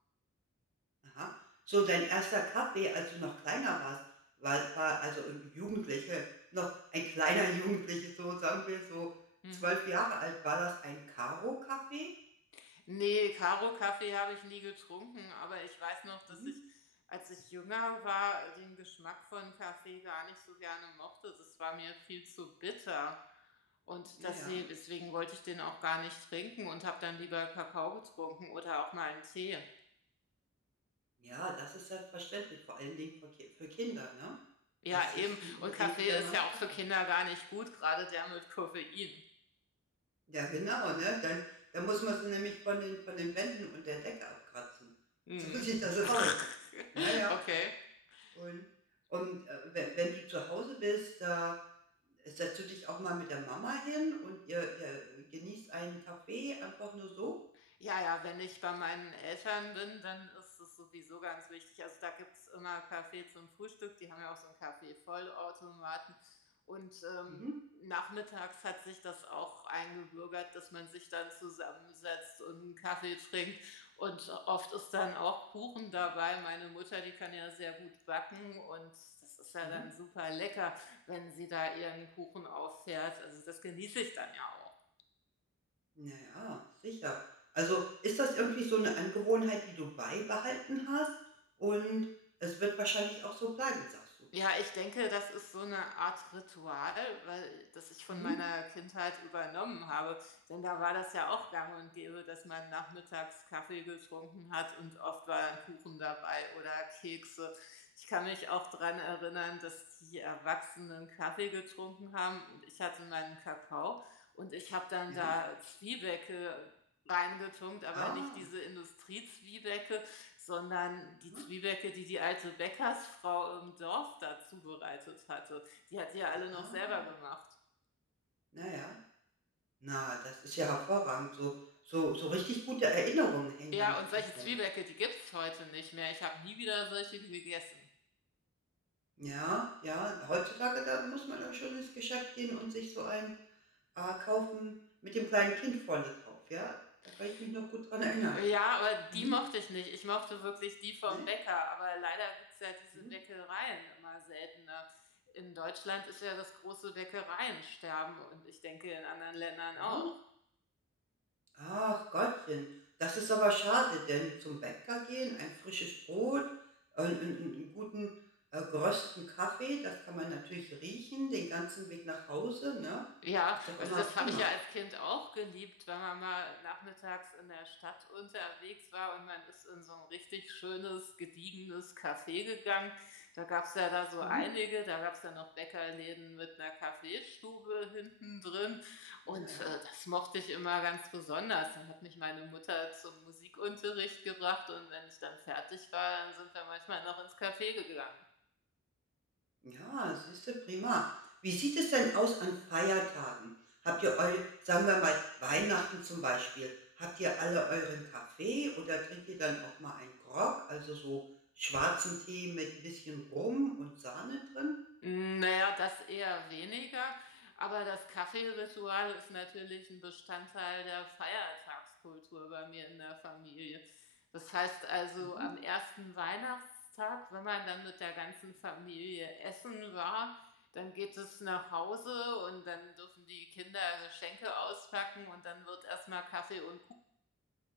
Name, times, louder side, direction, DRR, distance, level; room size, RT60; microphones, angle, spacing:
voice 1, 1.7-4.0 4.4-6.2 6.5-9.1 9.6-12.1 16.4-16.5 24.2-24.6 31.2-32.4 32.7-33.1 33.8-34.3 35.1-35.2 35.8-36.4 40.3-41.4 41.7-44.9 45.4-46.3 46.9-47.3 48.4-48.6 49.1-51.5 52.2-57.4 67.3-67.6 79.6-79.8 86.0-87.2 87.5-91.1 91.6-92.0 92.4-93.9 98.1-98.4 115.2-115.3 117.9-118.4 121.3-121.4 126.5-126.9 128.5-129.0 129.8-131.5 131.9-134.0 134.4-134.5 139.2-143.3 144.0-144.7 145.0-146.7 147.2-148.4 149.1-149.3 151.1-151.2 153.0-153.1 159.9-160.1 161.6-162.6 163.0-166.4 166.9-168.1 168.5-173.0 173.8-174.5 184.2-184.4 189.3-189.7 199.6-200.4 200.7-201.0 201.4-203.5 203.8-206.7 207.0-211.2 211.6-214.8 225.4-225.5, right 2 dB, 40° right, 0 dB, 0.6 m, -36 dB
voice 2, 12.5-16.2 17.1-21.3 21.6-23.1 23.9-29.6 34.8-39.2 45.3-45.7 46.0-47.7 48.1-48.4 57.8-60.4 60.9-66.0 66.7-67.5 67.8-79.1 79.4-84.7 94.3-109.8 110.0-116.7 117.1-127.4 133.7-137.8 147.0-147.5 148.3-152.3 152.6-154.8 155.3-160.1 173.2-198.1 215.0-223.8 224.3-226.6 227.0-230.3 230.7-236.9, left 5 dB, 65° left, 8 dB, 0.3 m, -40 dB
5.3 x 2.4 x 2.5 m, 0.67 s
head